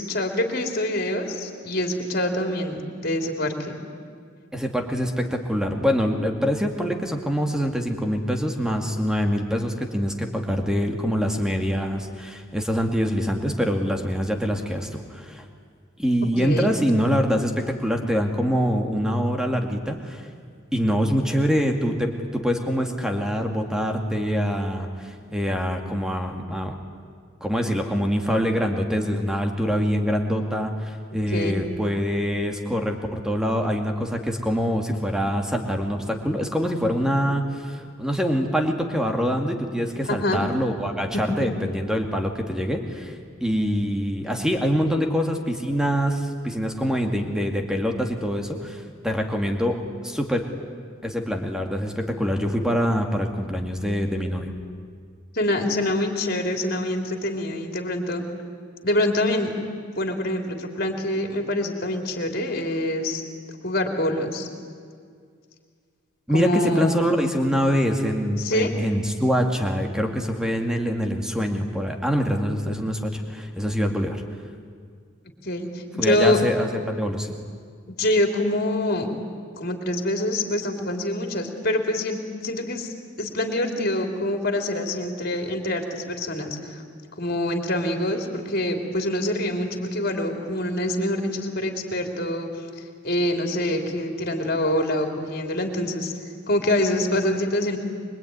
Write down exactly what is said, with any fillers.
escuchado, creo que he visto videos y he escuchado también de ese parque. Ese parque es espectacular. Bueno, el precio, ponle que son como sesenta y cinco mil pesos más nueve mil pesos que tienes que pagar de como las medias, estas antideslizantes, pero las medias ya te las quedas tú. Y Ok. entras y no, la verdad es espectacular, te dan como una hora larguita y no, es muy chévere, tú, te, tú puedes como escalar, botarte a, eh, a como a, a- ¿cómo decirlo? Como un infable grandote desde una altura bien grandota, Ok. eh, puedes correr por todo lado, hay una cosa que es como si fuera saltar un obstáculo, es como si fuera una, no sé, un palito que va rodando y tú tienes que Ajá. saltarlo o agacharte dependiendo del palo que te llegue. Y así, hay un montón de cosas, piscinas, piscinas como de, de- de- de pelotas y todo eso. Te recomiendo súper ese plan, la verdad es espectacular. Yo fui para, para el cumpleaños de, de mi novio. Suena, suena muy chévere, suena muy entretenido y de pronto, de pronto también, bueno, por ejemplo, otro plan que me parece también chévere es jugar bolos. Mira que ese plan Como, solo lo hice una vez en, en, ¿sí? en Suacha, eh, creo que eso fue en el, en el ensueño. Por ahí. Ah, no, mientras no, eso no es Suacha, eso es Ciudad Bolívar. Ok. Fui Yo, allá a hacer, a hacer plan de bolos, sí. yo he ido como, como tres veces, pues tampoco han sido muchas, pero pues sien- siento que es, es plan divertido como para hacer así entre, entre hartas personas, como entre amigos, porque pues uno se ríe mucho porque igual o- como uno no es, mejor dicho, súper experto, eh, no sé, que tirando la bola o cogiéndola, entonces como que a veces pasan situaciones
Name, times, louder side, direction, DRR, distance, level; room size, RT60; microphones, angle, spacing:
voice 1, 0.0-3.8 16.4-16.7 31.3-31.6 40.1-40.4 41.1-41.5 55.3-58.2 58.8-59.5 60.0-63.2 63.6-64.5 66.3-66.9 68.4-68.7 75.4-76.4 77.9-79.1 79.6-86.8 87.2-92.5 93.0-96.1 96.5-97.8, left 1 dB, 50° left, 3 dB, 3.3 m, -25 dB
voice 2, 4.5-15.4 16.0-20.3 20.7-26.8 27.4-50.5 51.0-54.5 66.3-74.2 76.0-77.4, equal, 5° right, 3 dB, 2.2 m, -25 dB
24.0 x 23.0 x 9.6 m, 2.1 s
head